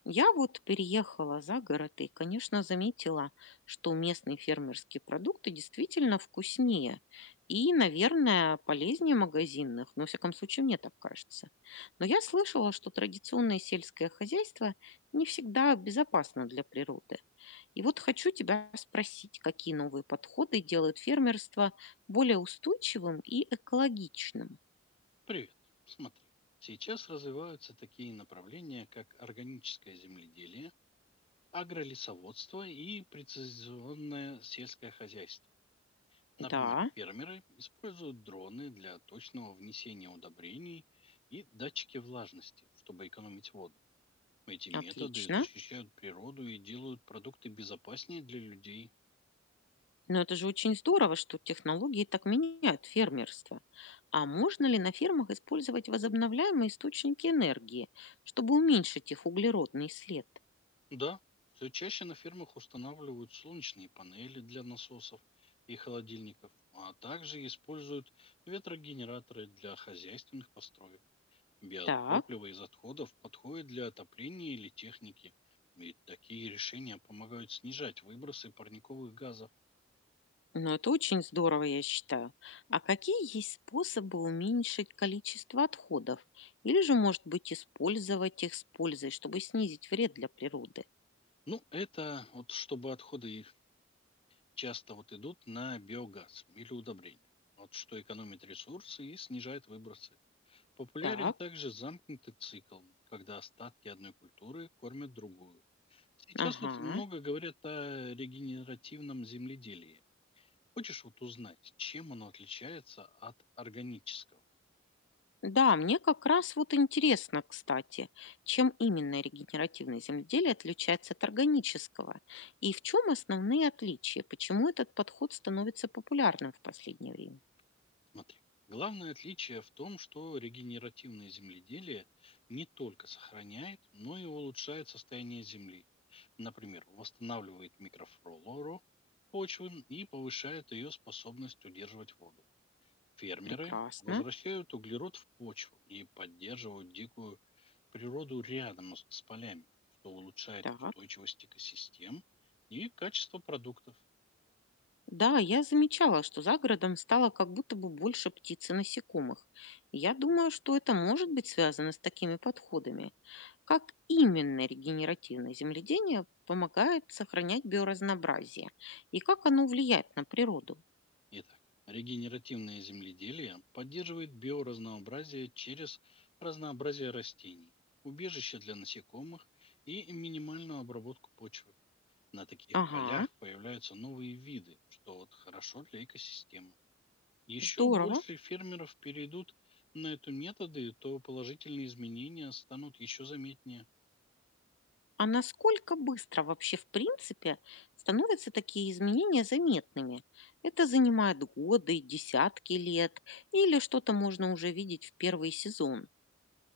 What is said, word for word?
Я вот переехала за город и, конечно, заметила, что местные фермерские продукты действительно вкуснее и, наверное, полезнее магазинных. Но, во всяком случае, мне так кажется. Но я слышала, что традиционное сельское хозяйство не всегда безопасно для природы. И вот хочу тебя спросить, какие новые подходы делают фермерство более устойчивым и экологичным? Привет. Смотри, сейчас развиваются такие направления, как органическое земледелие, агролесоводство и прецизионное сельское хозяйство. Например, Да. фермеры используют дроны для точного внесения удобрений и датчики влажности, чтобы экономить воду. Эти методы Отлично. защищают природу и делают продукты безопаснее для людей. Но это же очень здорово, что технологии так меняют фермерство. А можно ли на фермах использовать возобновляемые источники энергии, чтобы уменьшить их углеродный след? Да, все чаще на фермах устанавливают солнечные панели для насосов и холодильников, а также используют ветрогенераторы для хозяйственных построек. Так, Биотопливо из отходов подходит для отопления или техники. И такие решения помогают снижать выбросы парниковых газов. ну это очень здорово, я считаю. А какие есть способы уменьшить количество отходов? Или же, может быть, использовать их с пользой, чтобы снизить вред для природы? Ну, это вот чтобы отходы часто вот идут на биогаз или удобрения. Вот что экономит ресурсы и снижает выбросы. Популярен Так. также замкнутый цикл, когда остатки одной культуры кормят другую. Сейчас вот Ага. много говорят о регенеративном земледелии. Хочешь вот узнать, чем оно отличается от органического? Да, мне как раз вот интересно, кстати, чем именно регенеративное земледелие отличается от органического и в чем основные отличия, почему этот подход становится популярным в последнее время. Смотри. Главное отличие в том, что регенеративное земледелие не только сохраняет, но и улучшает состояние земли. Например, восстанавливает микрофлору почвы и повышает ее способность удерживать воду. Фермеры Прекрасно. возвращают углерод в почву и поддерживают дикую природу рядом с с полями, что улучшает Так. устойчивость экосистем и качество продуктов. Да, я замечала, что за городом стало как будто бы больше птиц и насекомых. Я думаю, что это может быть связано с такими подходами. Как именно регенеративное земледение помогает сохранять биоразнообразие и как оно влияет на природу? Итак, регенеративное земледелие поддерживает биоразнообразие через разнообразие растений, убежище для насекомых и минимальную обработку почвы. На таких Ага, полях появляются новые виды, что вот хорошо для экосистемы. Еще здорово. больше фермеров перейдут на эту методы, то положительные изменения станут еще заметнее. А насколько быстро вообще в принципе становятся такие изменения заметными? Это занимает годы, десятки лет или что-то можно уже видеть в первый сезон?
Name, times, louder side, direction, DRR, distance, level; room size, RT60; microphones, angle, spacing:
voice 1, 0.1-11.4 11.7-23.5 23.7-24.5 36.5-36.9 44.7-45.5 50.1-60.2 71.9-72.2 80.5-90.8 101.0-101.3 106.3-107.0 115.4-127.4 143.7-144.2 150.6-150.9 155.1-170.6 182.7-183.3 187.8-188.2 195.2-200.5 200.8-206.1, left 4 dB, 65° left, 0.7 m, -32 dB
voice 2, 26.6-30.7 31.5-35.4 36.4-42.5 42.9-43.7 44.5-48.9 60.9-61.2 61.6-66.3 66.7-71.0 71.6-75.3 75.8-79.5 91.5-93.5 94.6-97.2 97.6-100.1 100.5-105.6 105.9-110.0 110.4-110.5 110.8-114.4 128.1-128.4 128.7-135.8 136.1-138.8 139.3-142.4 143.2-149.7 150.0-150.6 151.0-152.2 152.7-154.0 171.3-171.6 171.9-177.7 178.0-181.6 182.3-184.8 185.1-186.7 187.5-189.4 189.7-193.8, left 3 dB, 30° left, 0.9 m, -44 dB
open air
head